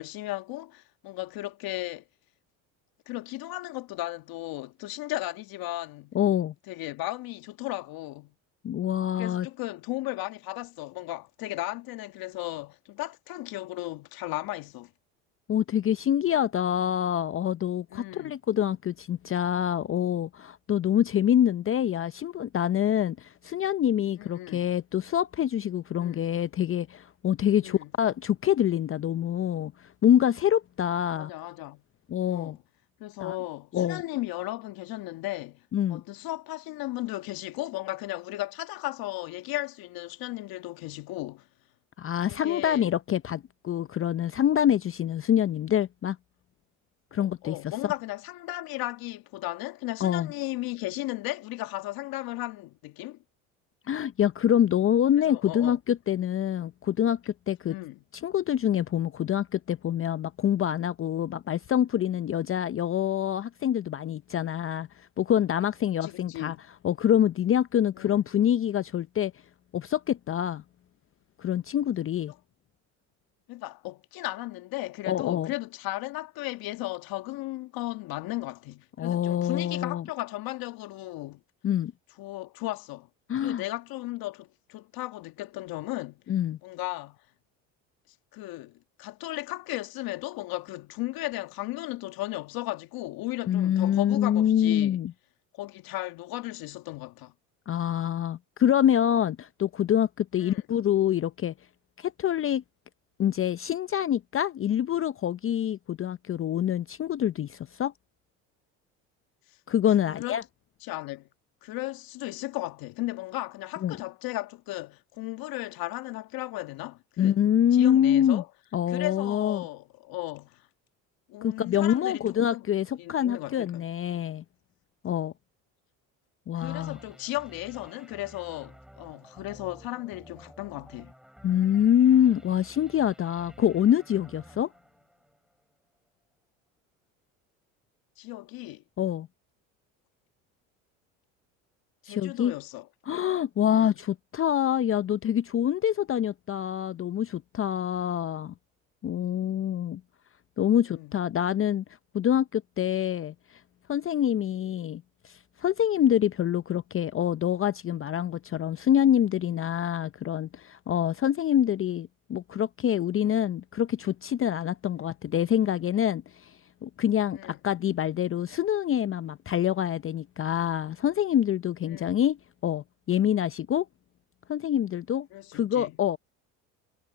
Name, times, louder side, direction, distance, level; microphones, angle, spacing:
voice 1, 0.0-2.0 3.1-6.1 6.7-8.3 9.2-14.9 17.9-18.3 24.2-24.6 26.0-26.2 27.6-27.9 31.1-31.8 32.3-32.6 33.0-41.5 42.3-42.9 47.1-53.2 55.3-55.8 57.7-58.0 66.0-66.6 68.0-68.2 73.5-81.4 82.2-83.1 83.4-86.2 86.6-87.2 88.3-95.0 95.5-97.3 100.4-100.6 110.0-110.4 110.8-111.3 111.6-117.4 117.7-118.5 118.9-120.7 121.3-122.7 123.0-123.8 126.5-131.1 138.2-138.8 142.0-142.9 143.7-143.9 150.9-151.2 165.0-165.2 167.4-167.6 171.9-172.2 175.3-175.9, left 18 dB, 60° left, 1.5 m, -36 dB
voice 2, 6.1-6.5 8.6-9.5 15.5-31.3 32.1-32.6 33.2-33.4 33.7-34.0 35.7-36.0 42.0-46.2 47.1-47.6 47.8-47.9 50.0-50.3 53.9-57.2 57.5-57.7 58.1-66.6 66.8-69.3 69.7-70.6 71.4-72.3 75.1-75.5 79.0-80.0 81.6-81.9 83.3-83.6 86.3-86.6 93.5-95.1 97.7-101.5 102.0-102.6 103.2-107.9 109.7-110.4 113.8-114.0 117.2-118.4 118.7-119.7 121.4-124.4 125.0-125.3 126.5-127.0 131.4-134.7 139.0-139.3 142.1-142.5 143.1-148.5 149.0-150.0 150.6-151.8 152.1-153.6 153.9-166.6 166.8-172.4 172.6-173.9 174.5-175.3 175.5-176.2, left 10 dB, 35° left, 0.7 m, -26 dB
sound 1, 126.6-135.7, equal, ahead, 5.1 m, -52 dB
supercardioid pair, 80°, 39 cm